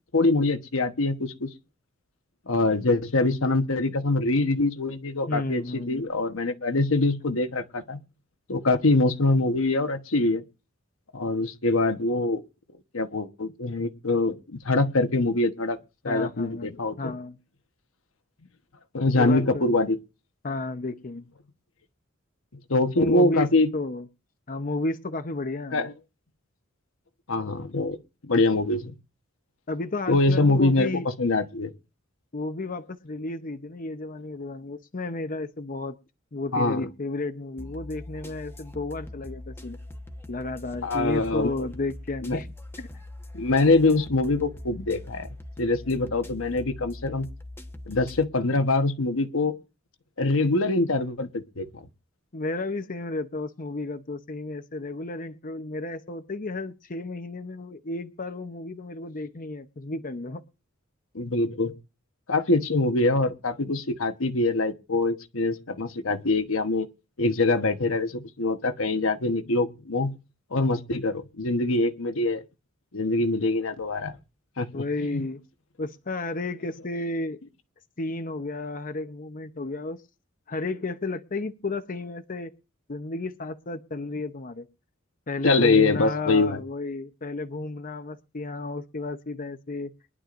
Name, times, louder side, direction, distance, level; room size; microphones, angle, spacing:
voice 1, 0.1-1.5 2.5-8.0 8.5-10.4 11.1-12.4 12.9-15.8 16.0-17.1 18.9-20.0 22.7-23.7 25.7-25.9 27.3-28.0 28.2-28.9 30.1-31.7 36.5-36.9 40.8-41.5 42.2-42.4 43.3-45.3 45.6-47.3 47.9-49.6 50.2-51.9 61.1-61.7 62.3-66.9 67.2-70.2 70.5-72.4 72.9-74.2 74.6-74.8 75.1-75.2 85.4-86.6, left 2 dB, 75° left, 1.1 m, -24 dB
voice 2, 5.3-6.0 16.1-17.4 19.2-19.7 20.4-21.3 23.0-24.1 24.5-25.9 29.7-31.1 32.3-36.0 36.3-39.8 40.3-42.5 42.8-42.9 52.3-60.4 74.7-75.4 75.8-77.4 78.0-80.0 80.5-82.5 82.9-84.7 85.3-89.9, left 2 dB, 40° left, 0.8 m, -32 dB
sound 1, 37.6-48.2, left 1 dB, 10° left, 1.1 m, -42 dB
23.0 x 11.0 x 2.6 m
head